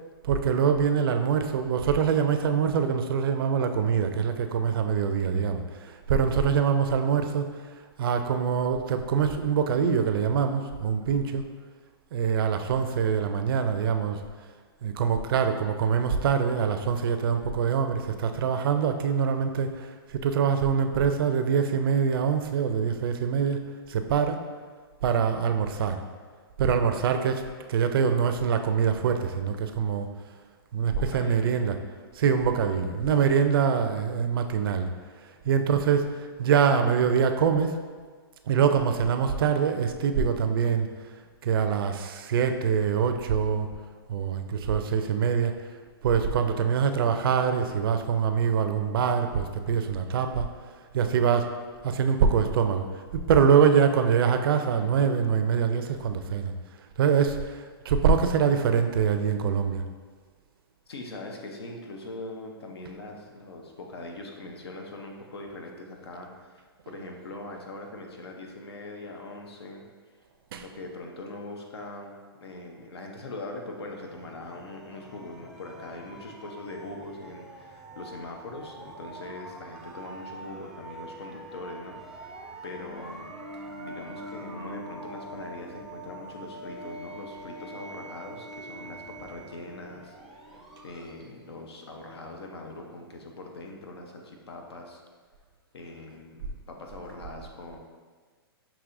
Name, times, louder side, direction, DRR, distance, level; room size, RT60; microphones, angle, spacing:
voice 1, 0.2-7.5 8.0-11.4 12.1-14.2 14.8-23.6 23.9-24.4 25.0-26.0 26.6-27.4 27.7-30.1 30.7-31.7 32.1-34.9 35.4-37.8 38.5-40.9 41.4-43.7 44.1-45.5 46.0-50.5 50.9-51.5 51.8-56.5 57.0-59.8 70.5-70.7, right 7 dB, 65° right, 7 dB, 0.4 m, -24 dB
voice 2, 30.9-31.5 60.9-69.8 70.6-72.1 72.4-82.3 82.6-95.0 95.7-97.8, left 2 dB, 85° left, 2 dB, 0.8 m, -41 dB
sound 1, 73.9-91.4, right 1 dB, ahead, 0.4 m, -44 dB
6.0 x 2.9 x 2.5 m, 1.5 s
hypercardioid pair, 140°, 13 cm